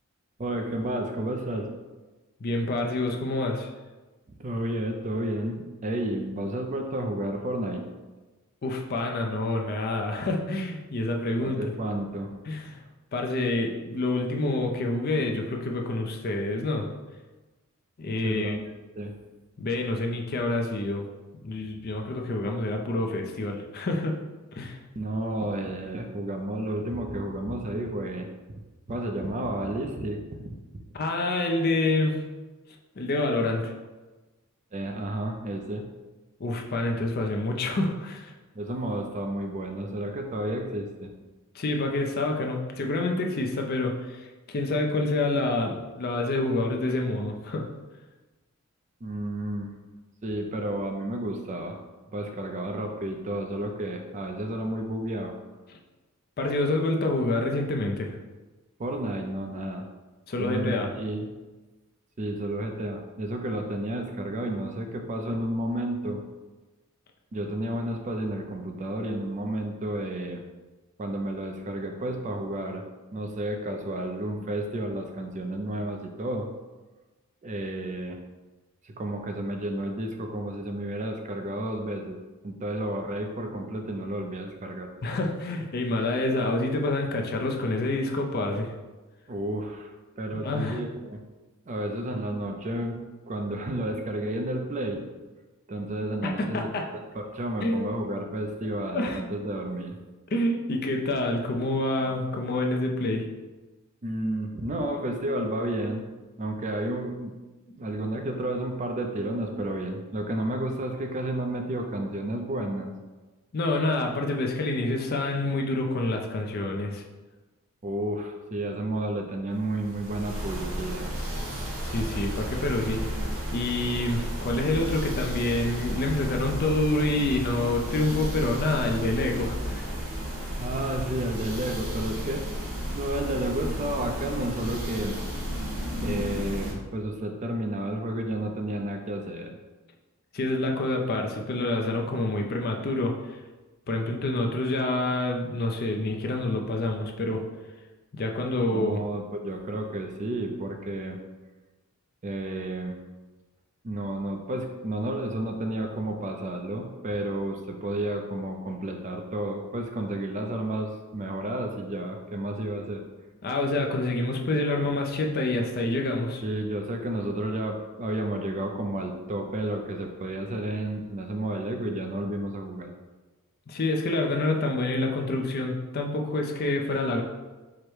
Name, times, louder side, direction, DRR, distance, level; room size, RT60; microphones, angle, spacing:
voice 1, 0.4-1.7 4.3-7.8 11.4-12.3 18.2-18.6 19.0-19.1 25.0-28.3 28.9-30.5 34.7-35.9 38.5-41.1 49.0-49.7 50.2-51.8 52.1-55.3 58.8-59.9 60.4-61.3 62.2-66.2 67.3-70.4 71.0-72.8 73.1-76.5 77.4-78.2 78.8-84.9 89.3-91.2 91.7-95.0 95.7-96.7 97.1-99.9 104.0-106.1 106.4-107.3 107.8-112.9 117.8-121.1 130.6-132.4 132.9-135.2 136.0-139.6 148.7-151.2 152.2-153.0 153.8-163.0 166.4-172.9, right 1 dB, 35° right, 4 dB, 0.4 m, -31 dB
voice 2, 2.4-3.7 8.6-11.7 12.5-12.8 13.1-16.9 18.0-18.5 19.6-21.1 21.4-24.2 24.5-24.8 30.9-32.2 33.0-33.7 36.4-38.3 41.5-47.7 56.4-58.2 60.3-60.9 85.0-88.7 90.3-90.8 96.2-96.8 97.6-98.1 98.9-99.2 100.3-103.3 113.5-117.0 121.8-123.2 123.5-129.9 140.3-143.4 143.9-147.4 148.1-149.0 163.4-166.4 173.7-177.2, left 2 dB, 45° left, 2 dB, 0.5 m, -27 dB
sound 1, 119.7-136.7, equal, 65° right, 1.3 m, -33 dB
4.8 x 2.1 x 4.5 m, 1.2 s
head